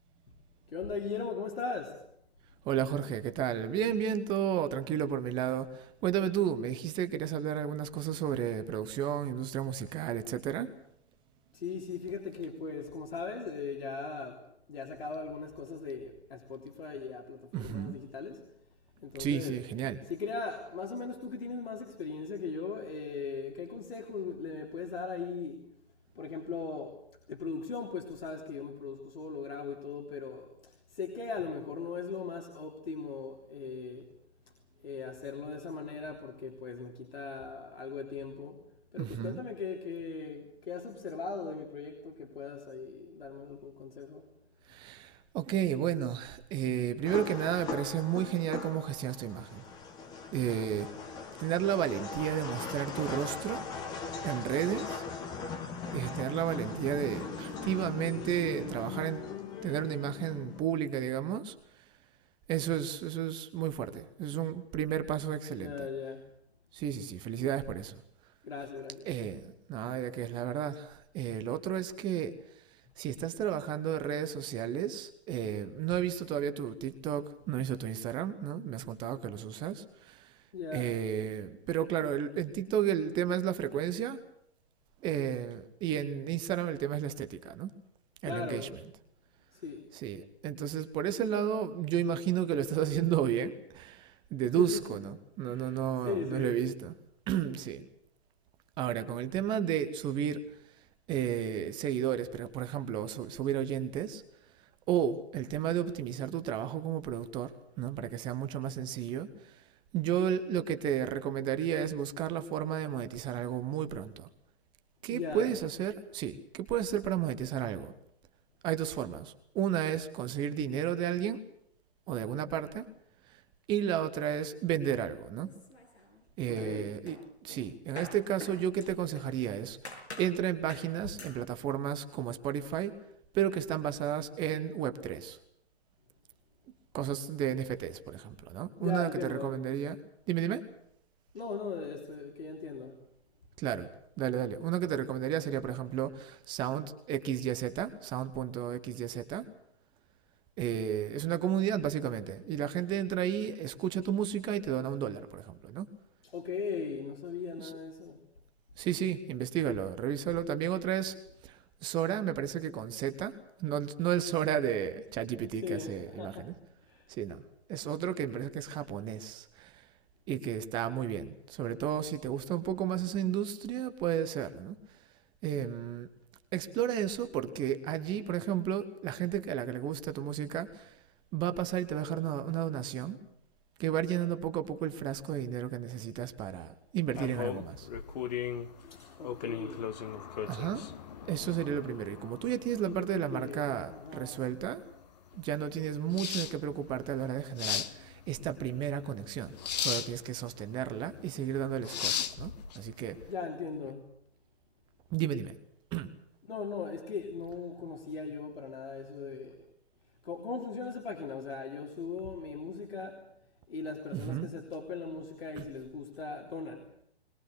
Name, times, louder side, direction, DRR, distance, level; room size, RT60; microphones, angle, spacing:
voice 1, 0.7-2.1 11.5-18.4 19.0-19.6 20.0-25.6 26.2-27.0 27.3-34.1 34.8-38.6 38.9-44.3 65.5-66.3 68.4-69.1 80.5-81.0 88.2-88.8 89.5-89.9 94.6-94.9 95.4-96.6 115.1-115.5 126.5-126.9 138.8-139.6 141.3-143.0 156.2-158.2 165.6-166.6 166.9-167.1 188.8-189.9 192.9-194.4 203.3-204.1 206.5-209.6 210.2-213.3 213.7-216.9, left 5 dB, 65° left, 1 dB, 3.5 m, -39 dB
voice 2, 2.6-10.7 17.5-18.0 19.2-20.0 39.0-39.4 44.7-49.6 50.3-50.9 51.4-53.6 54.2-55.0 55.9-59.2 59.6-61.5 62.5-65.9 66.7-68.0 69.1-72.3 73.0-80.3 80.7-84.2 85.0-87.7 88.2-88.7 89.9-96.9 97.3-97.9 98.8-100.4 101.1-104.2 104.9-107.5 107.8-109.3 109.9-114.3 115.0-117.9 118.6-121.4 122.1-122.9 123.7-125.5 126.4-127.2 127.4-132.9 133.3-135.4 136.9-140.0 140.3-140.6 143.6-143.9 144.2-149.4 150.6-155.9 157.6-157.7 158.8-161.2 161.4-166.5 167.1-167.4 167.7-169.8 170.3-174.8 175.4-176.1 176.5-180.9 181.3-183.2 183.8-187.9 190.5-190.8 191.3-194.8 195.3-203.2 205.1-205.5 205.9-206.1 214.1-214.5 215.6-215.7, right 10 dB, 15° right, 10 dB, 0.9 m, -32 dB
sound 1, 47.0-60.6, left 5 dB, 10° left, 1.2 m, -40 dB
sound 2, 125.4-126.2 126.6-129.4 129.8-130.3 130.7-130.9 131.2-131.4, left 2 dB, 85° left, 7.4 m, -46 dB
Closing Curtains, 187.1-203.3, left 9 dB, 40° left, 1.1 m, -38 dB
21.5 x 19.5 x 8.2 m, 0.70 s
hypercardioid pair, 140°, 32 cm